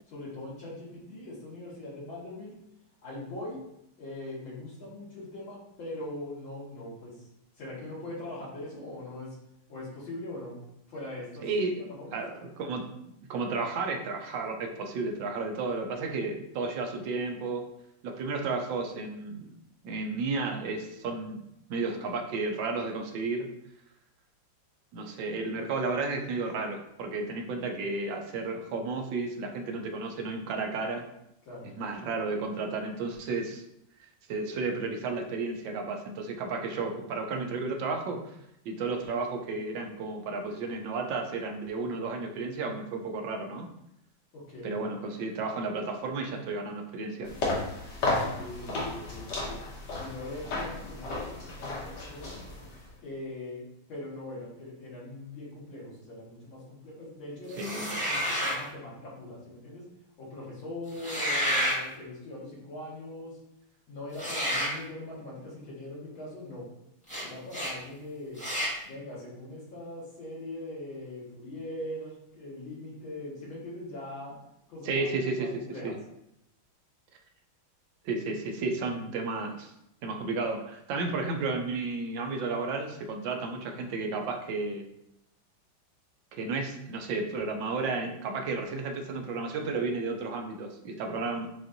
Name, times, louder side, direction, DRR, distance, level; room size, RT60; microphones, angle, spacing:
voice 1, 0.1-2.5 3.0-3.6 4.0-7.2 7.6-9.4 9.7-10.5 10.9-11.5 11.9-12.2 31.5-31.7 44.3-44.8 48.2-49.6 49.9-52.4 53.0-59.8 60.2-63.4 63.9-66.7 67.2-68.4 68.8-74.3 74.7-75.1 75.4-75.9, left 1 dB, 90° left, -7 dB, 2.4 m, -41 dB
voice 2, 11.4-12.9 13.3-17.6 18.0-19.4 19.8-21.4 21.7-23.5 24.9-31.0 31.7-33.6 34.3-38.4 38.7-43.7 44.6-47.3 57.6-57.9 74.8-75.5 75.8-76.0 78.0-79.7 80.0-84.9 86.4-91.5, right 3 dB, 75° right, 3 dB, 1.3 m, -32 dB
sound 1, 47.2-52.9, left 2 dB, 65° left, 1.6 m, -33 dB
sound 2, 57.5-58.6 60.9-61.8 64.1-64.7 67.1-67.2 67.5-67.7 68.4-68.7, equal, 5° left, 1.2 m, -29 dB
7.2 x 2.5 x 2.6 m, 0.81 s
omnidirectional pair, 2.2 m